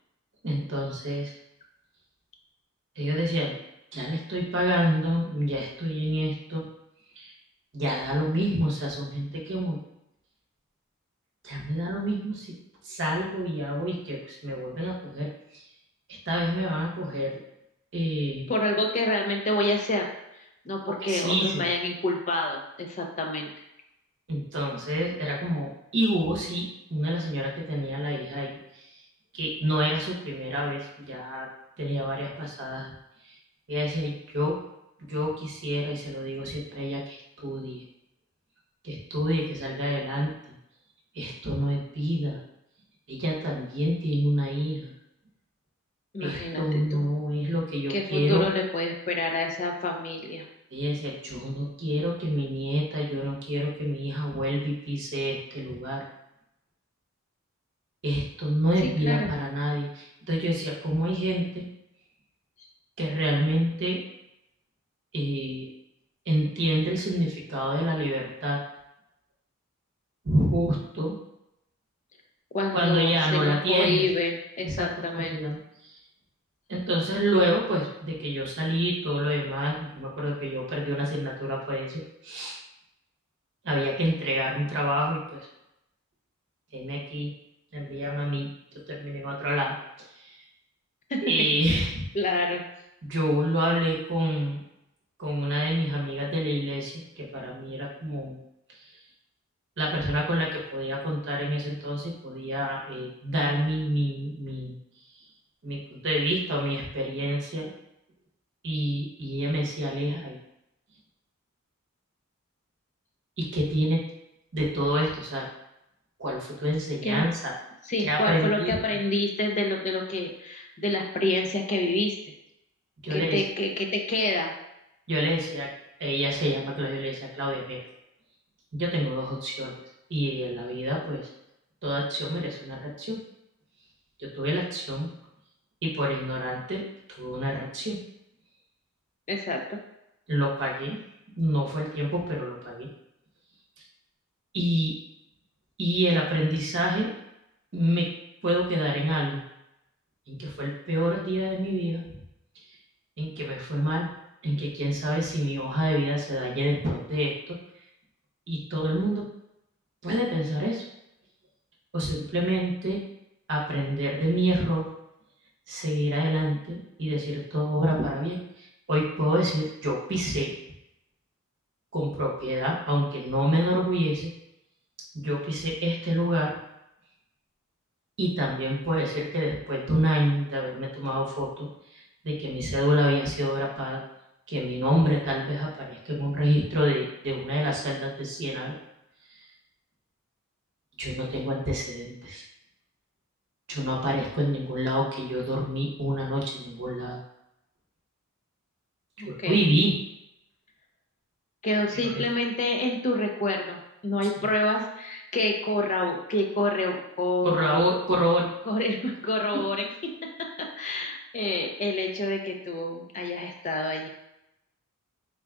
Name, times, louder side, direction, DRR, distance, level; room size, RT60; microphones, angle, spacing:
voice 1, 0.4-1.4 3.0-3.6 3.9-6.7 7.2-7.3 7.7-9.8 11.4-12.5 12.8-15.6 16.3-17.4 17.9-18.5 21.0-21.7 24.3-29.0 29.3-31.5 31.8-32.9 33.2-33.4 33.7-34.6 35.0-37.8 38.8-40.3 41.1-42.4 43.1-44.9 46.2-48.5 50.7-56.0 58.0-61.7 63.0-64.0 65.1-65.7 66.3-68.6 70.2-71.2 72.7-74.0 74.6-74.9 75.1-76.0 76.7-82.6 83.6-85.5 86.7-87.3 87.7-90.4 91.2-92.1 93.0-94.6 95.2-98.4 98.7-98.9 99.8-104.8 105.6-107.7 108.6-110.4 113.4-114.0 114.5-115.5 116.2-117.5 118.0-118.7 123.0-123.4 125.1-125.7 126.0-127.8 128.7-129.8 130.1-131.3 131.8-133.2 134.2-135.1 135.8-136.8 137.1-138.0 140.3-141.0 141.4-142.9 144.5-144.9 145.8-147.1 147.7-148.1 148.4-149.4 150.3-152.2 153.2-154.1 154.4-157.6 158.5-159.3 160.0-160.8 161.9-163.0 163.5-164.9 165.7-170.5 171.9-174.3 175.1-176.5 178.2-184.0 184.5-188.8 189.3-189.4 191.0-192.4 193.7-197.2 199.2-200.0 202.0-202.3 207.4-208.5, equal, 55° right, -1 dB, 0.8 m, -28 dB
voice 2, 18.5-20.1 20.7-23.5 46.1-46.6 46.9-47.0 47.9-50.4 59.0-59.3 72.5-75.4 91.1-91.2 91.7-91.8 92.1-92.6 117.0-117.3 117.9-122.3 123.1-124.5 139.3-139.8 199.2-199.8 201.6-207.8 208.7-210.1 210.6-214.1, left 2 dB, 35° left, 2 dB, 0.5 m, -28 dB
3.8 x 2.3 x 3.5 m, 0.84 s
head